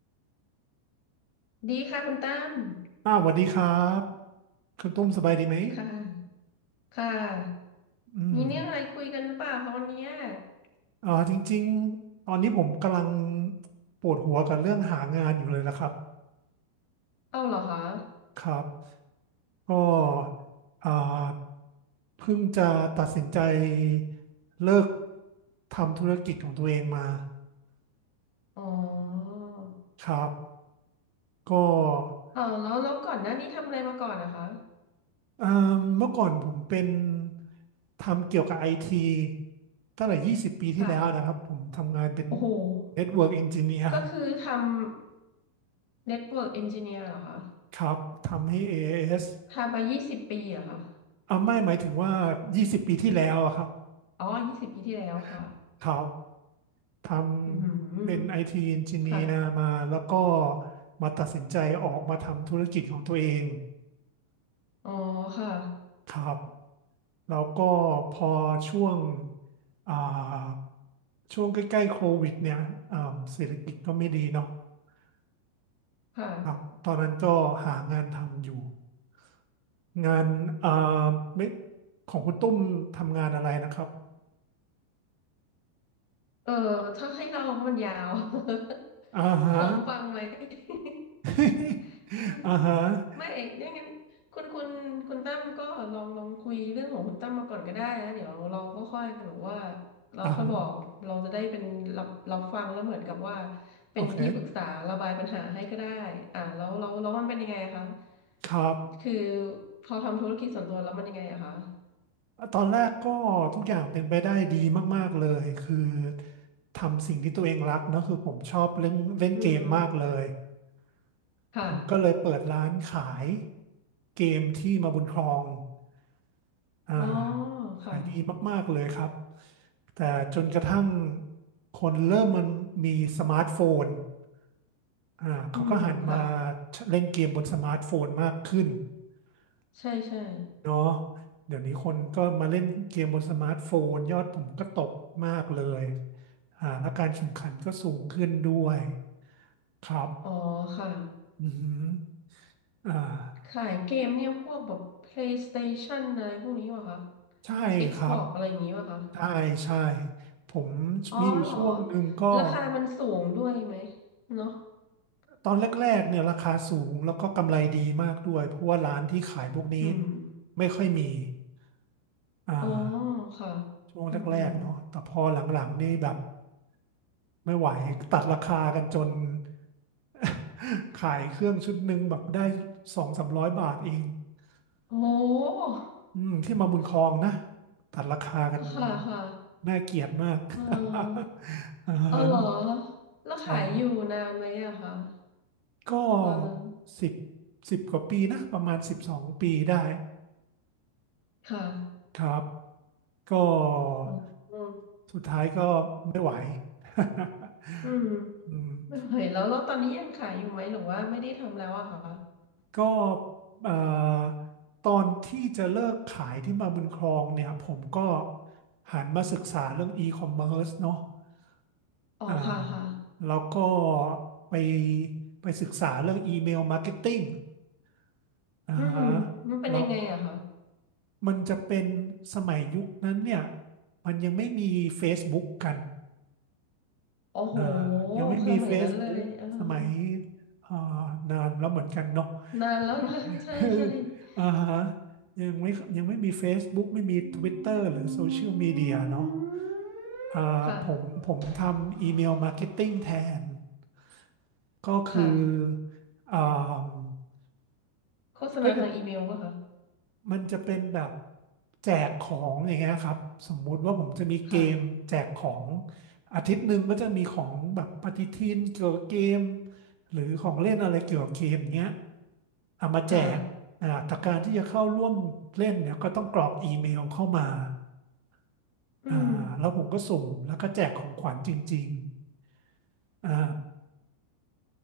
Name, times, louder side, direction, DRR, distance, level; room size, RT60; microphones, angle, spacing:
voice 1, 1.6-2.8 5.7-6.2 6.9-7.5 8.3-10.4 17.3-18.0 28.6-29.8 32.4-34.6 40.8-41.1 42.3-42.9 43.9-45.0 46.1-47.5 49.5-50.9 54.2-55.6 57.5-58.3 59.1-59.3 64.8-65.7 76.2-76.5 86.5-88.8 89.6-91.0 92.3-92.7 93.2-94.0 94.3-99.8 100.1-108.0 109.0-111.7 119.3-119.8 121.5-121.9 127.0-128.1 135.5-136.3 139.8-140.5 150.2-151.1 153.4-157.1 157.8-159.1 161.1-161.9 162.3-163.9 164.3-164.6 169.8-170.3 172.6-173.7 174.1-174.7 184.9-185.9 188.6-189.4 190.6-191.2 192.1-192.9 193.3-195.1 196.2-196.7 201.4-201.9 204.1-204.2 204.5-204.8 207.8-208.3 208.9-212.2 222.2-223.0 228.8-230.5 237.4-239.9 242.5-244.1 250.6-250.9 255.1-255.4 258.4-259.6 264.5-264.7 273.1-273.5 279.0-279.6, left 7 dB, 70° left, 3 dB, 4.2 m, -32 dB
voice 2, 3.1-4.0 4.8-5.8 8.1-8.5 11.0-12.0 12.3-13.5 14.0-15.9 18.4-18.7 19.7-20.3 20.8-21.3 22.2-24.0 24.6-24.9 25.7-27.2 30.0-30.3 31.5-32.1 35.4-37.3 38.0-39.3 40.0-42.5 43.0-44.0 47.7-48.0 48.2-49.3 51.3-53.7 55.2-55.4 55.8-56.1 57.0-57.7 58.1-60.7 61.0-63.6 66.1-66.4 67.3-69.3 69.9-70.6 71.3-73.6 73.9-74.5 76.5-76.6 76.8-78.7 80.0-81.6 82.1-83.9 89.1-89.8 91.2-91.8 92.1-93.2 100.2-100.6 104.0-104.3 108.4-108.8 112.4-116.1 116.8-120.3 121.7-123.4 124.2-125.6 126.9-127.3 127.9-129.1 130.0-131.2 131.7-134.0 135.2-138.8 140.6-141.0 141.5-144.9 145.2-146.0 146.6-148.9 149.8-150.1 151.4-152.0 152.8-153.3 157.4-158.2 159.2-160.1 160.5-162.6 165.5-170.0 170.6-171.3 172.5-172.9 174.0-176.2 177.5-179.4 180.2-184.2 186.2-187.4 187.9-188.9 189.6-190.6 190.9-192.5 193.5-193.8 195.9-196.5 197.0-197.1 197.7-200.0 202.2-202.4 203.3-204.1 205.1-206.6 206.8-207.3 207.6-207.9 208.5-208.9 212.7-213.2 213.6-214.3 214.8-218.2 218.9-221.0 222.3-222.7 223.2-224.2 224.5-225.1 225.4-227.4 228.7-229.3 229.7-229.9 231.2-233.5 234.1-235.9 237.5-239.2 239.6-240.3 240.7-242.5 243.3-243.9 244.4-244.9 245.4-249.3 250.3-253.6 254.8-255.8 256.3-257.1 258.6-258.9 260.3-261.1 261.8-265.8 266.3-269.6 270.1-271.9 272.8-273.4 273.8-277.7 279.1-282.1 283.2-283.5, right 9 dB, 80° right, 8 dB, 3.6 m, -27 dB
sound 1, 247.1-253.0, right 7 dB, 45° right, 2.0 m, -36 dB
15.5 x 10.5 x 8.5 m, 0.95 s
omnidirectional pair, 5.4 m